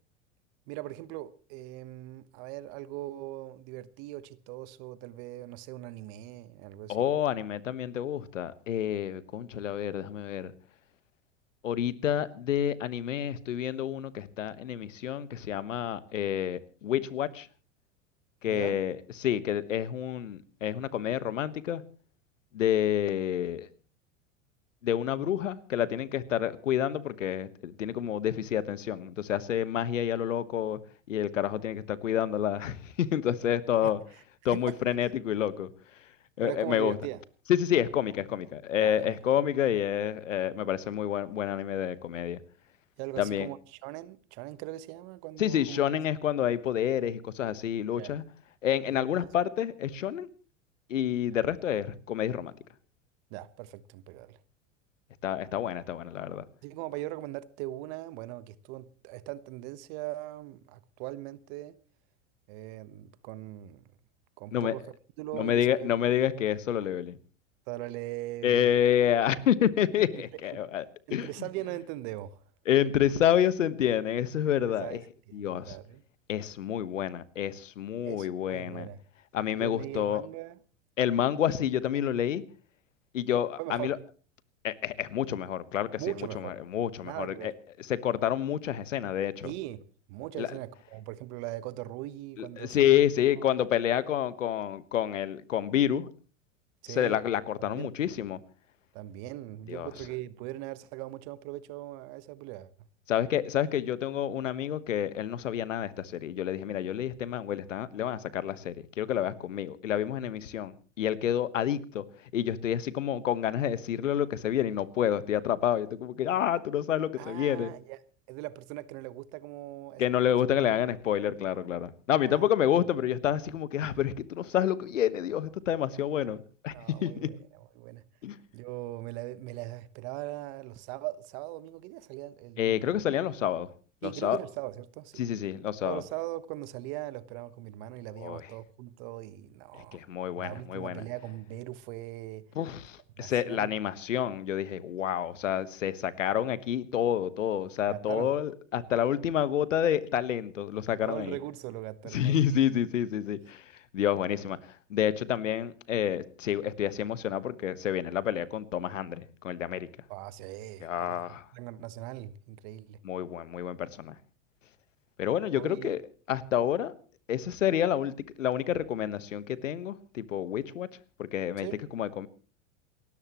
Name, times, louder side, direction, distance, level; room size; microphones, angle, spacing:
voice 1, 0.7-7.1 18.5-18.8 33.8-33.9 34.5-34.8 36.4-37.2 38.8-39.2 43.0-43.6 43.8-45.8 48.0-48.1 48.9-49.3 51.3-51.4 53.3-54.4 56.6-61.8 62.5-63.8 64.4-64.9 65.2-66.3 67.7-68.7 70.3-70.7 71.1-72.4 74.7-75.0 75.3-76.0 78.0-79.0 79.4-80.6 83.6-84.0 86.0-86.6 87.0-87.5 89.4-92.8 96.8-97.2 97.7-97.9 98.9-102.7 117.2-118.0 118.3-120.0 122.3-122.5 126.7-127.4 127.8-128.0 128.5-132.9 134.0-135.2 135.8-140.0 140.4-142.5 143.2-143.7 147.9-148.3 151.0-152.4 160.1-163.0 165.5-165.9 171.6-171.8, right 16 dB, 55° right, 1.2 m, -40 dB
voice 2, 6.9-10.5 11.6-17.5 18.4-21.8 22.5-23.7 24.8-30.8 31.1-34.0 34.4-35.7 36.4-37.0 37.5-42.4 43.2-43.5 45.4-48.2 48.6-50.3 50.9-52.5 55.2-56.4 64.5-64.7 65.3-67.2 68.4-70.8 71.1-71.3 72.7-75.0 75.3-75.8 76.3-78.9 79.3-80.2 81.0-82.4 83.1-84.0 84.6-86.0 86.3-87.5 87.8-89.5 90.4-90.5 92.4-96.1 96.9-98.4 99.7-99.9 103.1-112.0 112.3-117.7 120.0-126.7 127.0-127.3 128.2-128.4 132.6-133.7 134.0-134.4 135.2-136.0 138.2-138.4 139.9-141.0 142.5-151.4 152.1-153.6 153.9-154.6 154.9-159.9 160.8-161.4 163.0-164.1 165.2-166.0 166.3-166.9 167.3-170.9 171.2-171.7 171.9-172.3, left 10 dB, 85° left, 1.4 m, -29 dB
28.5 x 13.5 x 3.0 m
hypercardioid pair, 95°, 37 cm